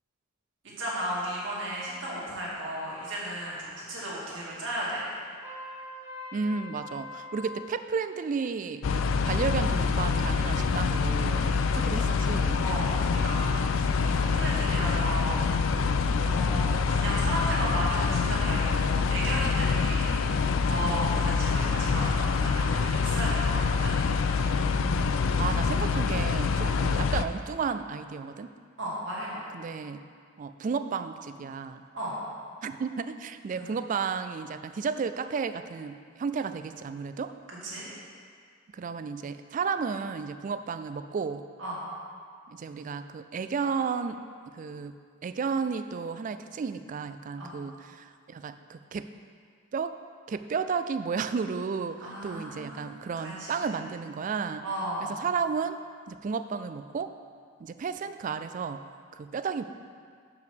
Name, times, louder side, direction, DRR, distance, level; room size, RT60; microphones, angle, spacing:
voice 1, 0.6-5.0 12.6-15.4 15.8-24.0 26.6-26.8 28.8-29.4 31.9-32.1 33.6-33.7 37.6-37.9 41.6-41.8 47.4-47.5 52.0-54.0 54.6-55.2, right 1 dB, 60° right, -6 dB, 2.2 m, -35 dB
Trumpet, 5.4-7.7, left 2 dB, 15° right, 1.2 m, -42 dB
voice 2, 6.3-12.6 14.5-15.1 21.3-21.8 24.8-28.5 29.5-30.0 30.4-31.8 32.6-37.3 38.7-41.4 42.5-44.2 44.5-44.9 45.2-49.1 49.7-50.0 50.3-54.6 55.0-55.8 56.1-57.1 57.6-58.8 59.1-59.6, right 5 dB, 40° right, 10 dB, 0.3 m, -33 dB
sound 1, 8.8-27.2, left 5 dB, 70° left, 0.4 m, -26 dB
7.0 x 5.7 x 6.0 m, 2.1 s
head